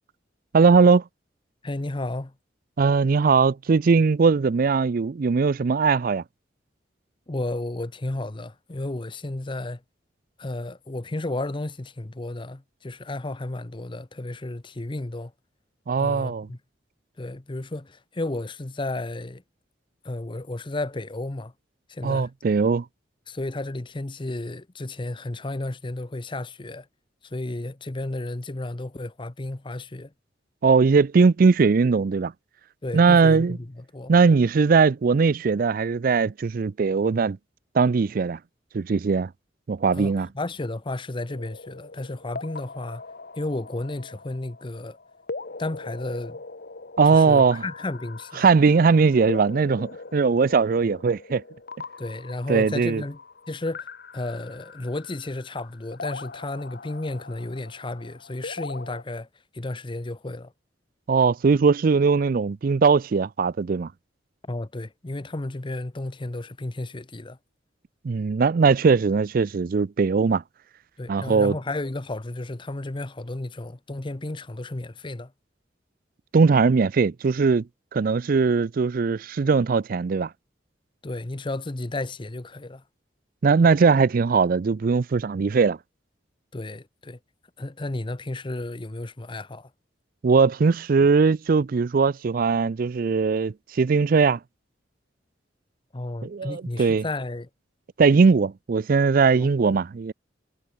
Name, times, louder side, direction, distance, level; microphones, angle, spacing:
voice 1, 0.5-1.0 2.8-6.2 15.9-16.5 22.0-22.8 30.6-32.3 32.9-33.6 34.1-37.4 37.7-38.4 38.7-39.3 39.7-40.3 47.0-47.6 48.4-51.4 52.5-53.0 61.1-63.9 68.0-70.4 71.1-71.6 76.3-77.6 77.9-80.3 83.4-85.8 90.2-94.4 96.2-97.0 98.0-100.1, right 5 dB, 50° right, 0.4 m, -20 dB
voice 2, 1.6-2.3 7.3-9.8 10.4-15.3 16.0-16.6 17.2-19.4 20.0-21.5 21.9-22.3 23.3-26.9 27.2-30.1 32.8-34.1 39.9-43.0 43.4-45.0 45.6-46.4 47.0-48.5 52.0-53.2 53.5-53.9 54.1-59.3 59.5-60.5 64.4-67.4 71.0-75.3 81.0-82.8 86.5-87.2 87.6-89.7 95.9-97.5 99.4-99.8, left 2 dB, 25° left, 0.8 m, -33 dB
sound 1, 41.3-59.0, left 3 dB, 55° left, 1.4 m, -41 dB
head